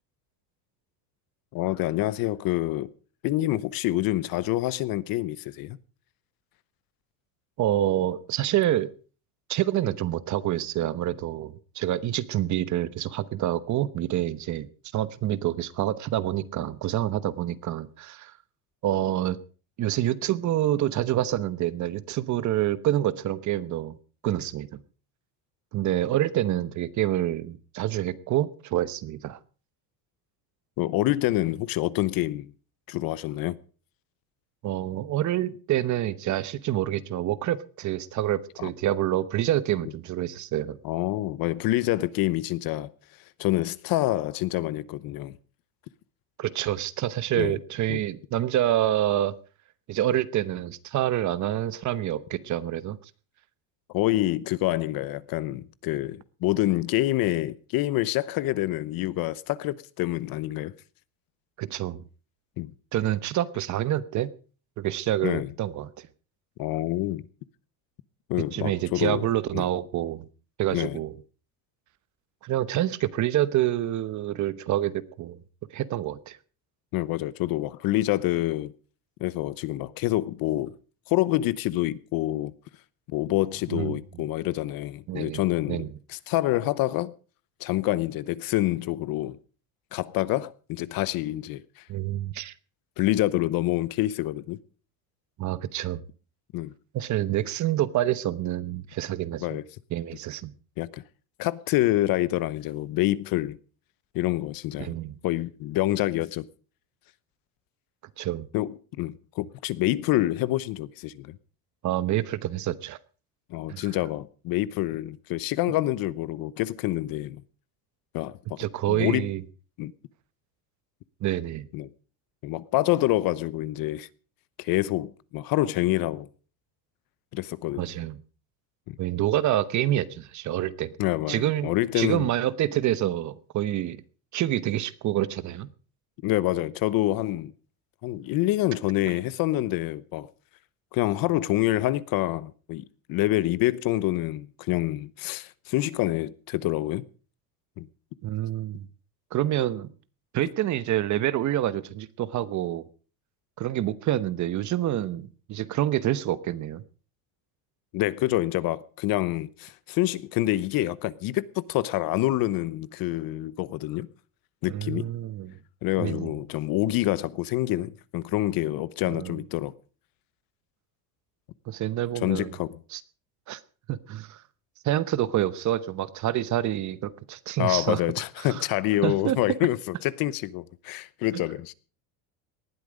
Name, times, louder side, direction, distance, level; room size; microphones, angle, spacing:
voice 1, 1.5-2.9 3.2-5.8 30.8-32.5 32.9-33.6 38.6-38.7 40.8-42.9 43.4-45.4 47.3-47.6 47.9-48.0 53.9-60.7 62.6-62.7 65.2-65.5 66.6-67.3 68.3-69.2 69.5-69.7 70.7-71.0 76.9-78.7 79.2-80.7 81.1-82.5 83.1-87.1 87.6-89.4 89.9-91.6 93.0-94.6 96.5-96.7 99.4-99.6 100.8-101.0 101.4-103.6 104.1-105.0 105.2-106.5 108.5-111.4 113.5-117.4 118.1-118.6 118.9-119.3 119.8-119.9 121.7-121.9 122.4-124.1 124.6-126.3 127.3-127.9 128.9-129.0 131.0-132.3 136.2-137.5 138.0-140.3 140.9-147.0 147.8-147.9 157.9-164.1 164.6-165.1 165.8-169.7 172.2-172.8 177.6-181.7, left 16 dB, 50° left, 0.9 m, -27 dB
voice 2, 7.6-8.9 9.5-18.3 18.8-19.4 19.8-24.0 24.2-24.8 25.7-29.4 34.6-40.8 46.4-49.3 49.9-53.0 61.6-62.0 62.9-64.3 64.8-66.1 68.5-70.3 70.6-71.2 72.4-75.4 75.7-76.4 83.7-84.0 85.1-85.4 85.7-85.9 91.9-92.5 95.4-96.0 96.9-99.4 99.9-100.5 104.8-105.1 108.2-108.5 111.8-113.0 113.7-113.8 118.6-119.4 121.2-121.7 127.8-128.2 129.0-130.9 131.3-134.0 134.3-135.7 139.1-139.2 148.2-148.9 149.3-149.9 150.3-152.9 153.6-156.8 164.7-165.5 166.0-166.3 169.1-169.4 171.7-172.5 172.9-173.0 173.5-173.6 173.9-174.4 174.8-178.0 178.5-178.6 179.0-179.4, right 13 dB, 40° right, 1.0 m, -27 dB
19.0 x 12.0 x 5.1 m
cardioid pair, 140°, 44 cm